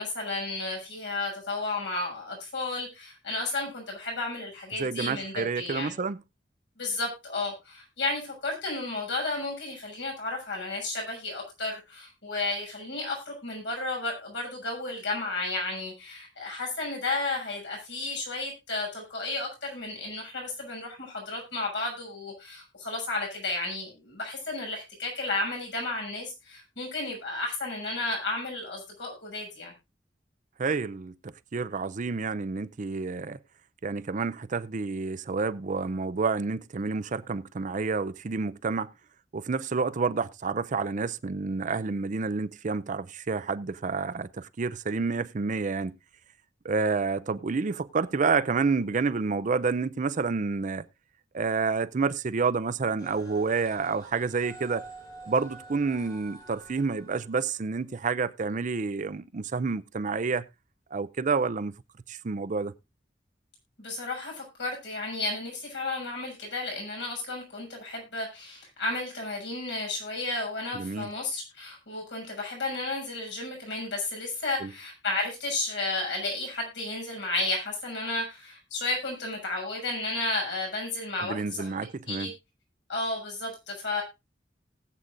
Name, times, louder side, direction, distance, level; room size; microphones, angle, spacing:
voice 1, 0.0-5.9 6.8-29.7 63.8-81.7 82.1-82.3 82.9-84.0, left 2 dB, 75° left, 6.6 m, -33 dB
voice 2, 4.8-6.2 30.6-33.4 33.8-38.9 39.3-46.0 46.6-50.9 51.3-54.8 55.3-60.5 60.9-61.7 62.1-62.7 70.7-71.1 74.6-74.7 81.2-82.3, right 4 dB, 45° right, 0.5 m, -29 dB
sound 1, 53.0-57.9, right 2 dB, 25° left, 4.9 m, -48 dB
19.5 x 8.1 x 2.5 m
head